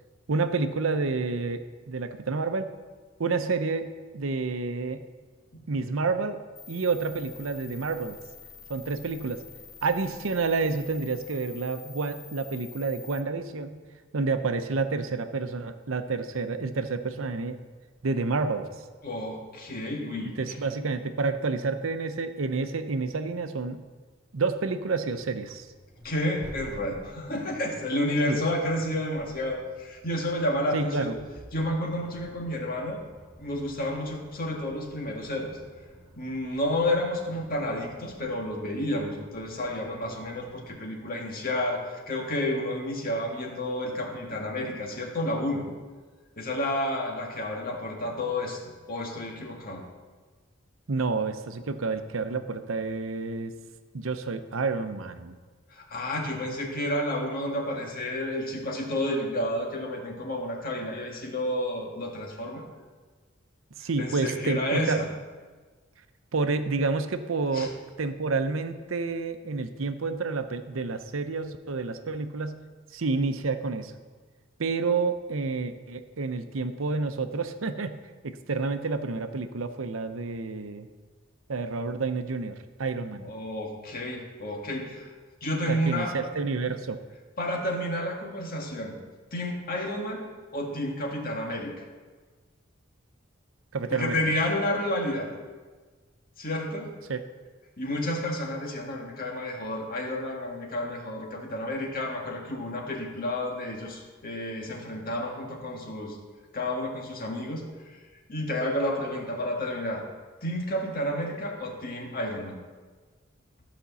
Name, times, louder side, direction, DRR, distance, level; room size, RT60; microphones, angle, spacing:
voice 1, 0.3-2.7 3.2-5.0 5.7-6.4 6.7-8.2 8.7-9.4 9.8-13.8 14.1-17.6 18.0-18.7 20.4-23.8 24.3-25.7 28.3-28.4 30.7-31.2 50.9-53.5 53.9-55.4 63.8-65.0 66.3-67.7 68.0-72.6 72.9-73.9 74.6-78.0 78.2-80.9 81.5-83.3 85.6-87.0 93.7-94.2 97.1-97.2, right 4 dB, 75° right, 9 dB, 0.7 m, -29 dB
sound 1, 6.6-13.2, left 6 dB, 75° left, 1.1 m, -47 dB
voice 2, 19.0-20.4 26.0-31.1 31.5-33.0 33.4-35.6 36.2-45.7 46.4-48.6 48.9-49.8 55.7-62.6 64.0-65.1 67.5-67.7 83.2-85.1 85.4-86.1 87.4-88.9 89.3-90.2 90.5-91.8 93.9-95.3 96.4-96.9 97.8-106.2 106.5-107.6 108.3-110.0 110.4-112.6, left 1 dB, 45° left, 0 dB, 1.9 m, -30 dB
Accelerating revving vroom, 24.9-40.7, equal, 5° right, 2.2 m, -52 dB
13.0 x 5.2 x 6.9 m, 1.4 s
head